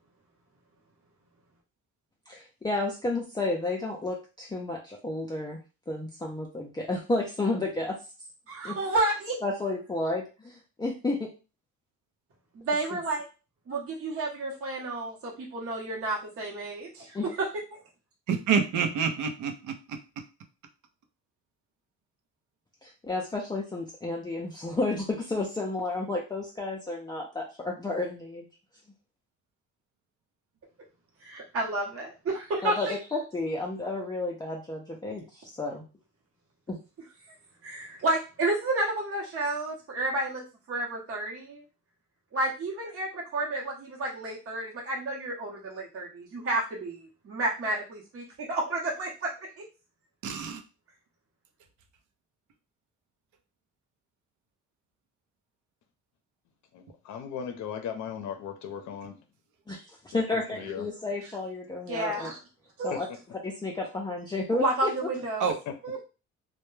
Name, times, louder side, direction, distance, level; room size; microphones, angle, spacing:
voice 1, 2.3-5.6 5.9-8.0 8.6-8.8 9.4-11.3 12.9-13.0 17.1-17.3 22.8-28.5 32.6-35.9 36.7-36.8 59.7-62.3 62.8-63.1 63.4-64.9, left 2 dB, 15° left, 0.4 m, -32 dB
voice 2, 8.5-9.4 12.5-13.2 13.7-17.8 31.2-32.9 37.6-41.6 42.3-49.7 61.9-62.4 62.8-62.9 64.5-65.5 65.8-66.0, right 2 dB, 50° right, 0.8 m, -31 dB
voice 3, 18.3-20.0 50.2-50.6 65.4-65.6, right 6 dB, 75° right, 0.6 m, -27 dB
voice 4, 56.7-59.2 60.1-60.9 62.9-63.0 65.7-65.8, left 8 dB, 65° left, 0.6 m, -37 dB
2.2 x 2.2 x 3.1 m
cardioid pair, 90°, 30 cm